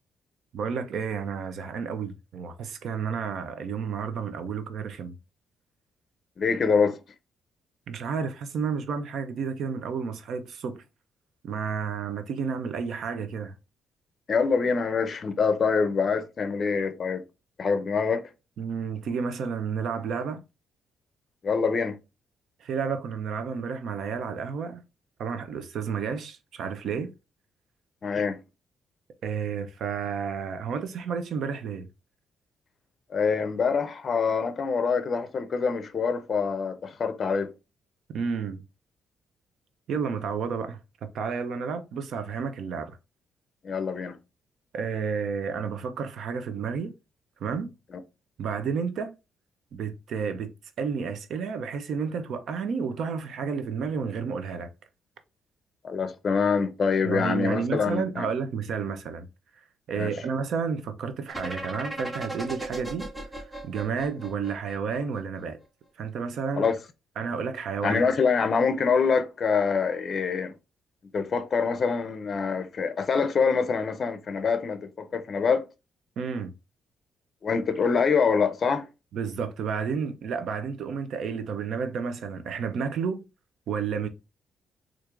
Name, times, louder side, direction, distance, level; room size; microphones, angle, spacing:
voice 1, 0.5-5.2 7.9-10.8 11.4-13.5 18.6-20.4 22.6-24.8 25.2-27.1 29.2-31.9 38.1-38.6 39.9-43.0 44.7-46.9 47.4-47.7 48.4-49.1 49.7-50.5 50.8-54.7 57.0-59.3 59.9-63.1 63.6-65.6 66.0-66.7 67.2-68.0 76.2-76.5 79.1-83.2 83.7-84.1, right 6 dB, 70° right, 0.5 m, -31 dB
voice 2, 6.4-7.0 14.3-17.2 17.6-18.3 21.4-22.0 28.0-28.4 33.1-37.5 43.6-44.2 55.8-58.3 59.9-60.1 66.5-66.8 67.8-70.5 71.1-75.7 77.4-78.9, left 5 dB, 45° left, 0.5 m, -25 dB
sound 1, 61.3-65.2, right 1 dB, 10° right, 0.8 m, -36 dB
4.4 x 2.5 x 2.4 m
cardioid pair, 95°, 0 cm